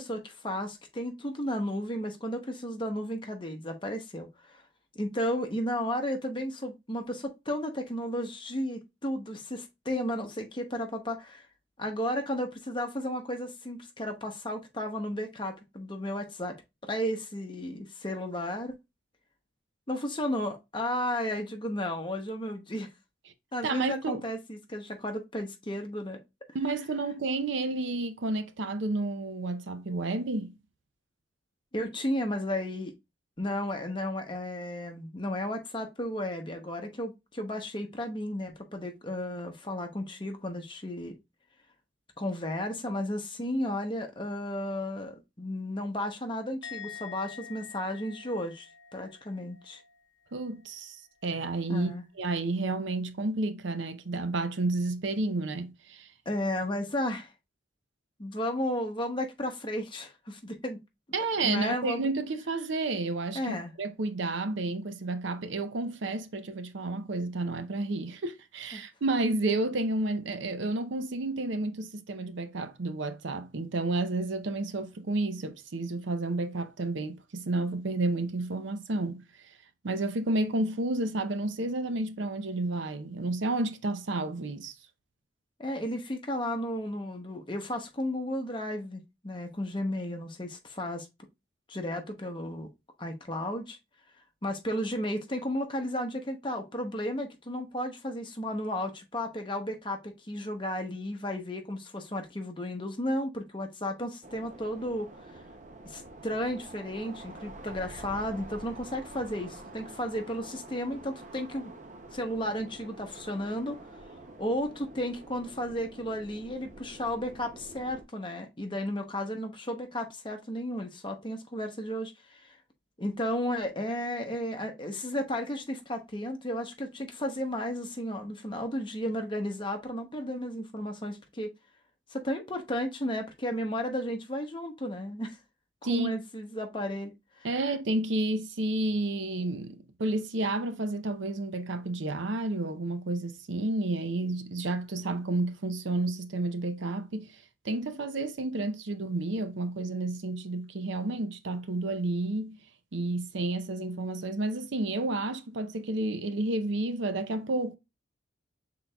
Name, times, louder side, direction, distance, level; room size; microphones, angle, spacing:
voice 1, 0.0-4.6 4.9-11.5 11.8-16.6 16.8-18.8 19.9-22.9 23.5-26.2 31.7-32.9 33.4-41.2 42.2-49.8 51.7-52.0 56.3-57.3 58.2-60.8 61.4-62.0 63.3-63.7 68.7-68.8 85.6-91.1 91.7-92.7 93.0-93.8 94.4-105.3 105.8-111.7 112.1-113.8 114.1-122.6 123.0-131.5 132.1-135.4 135.8-137.5, left 1 dB, 25° left, 0.8 m, -33 dB
voice 2, 23.6-24.3 26.5-30.6 50.3-51.0 51.2-51.9 52.2-56.1 61.1-79.2 79.8-84.7 135.8-136.1 137.4-147.3 147.6-152.6 152.9-157.8, right 2 dB, 75° right, 0.6 m, -31 dB
Musical instrument, 46.6-50.0 50.3-50.7, left 8 dB, 65° left, 0.9 m, -47 dB
sound 1, 104.2-118.0, right 2 dB, 40° right, 0.7 m, -47 dB
5.9 x 3.8 x 2.3 m
head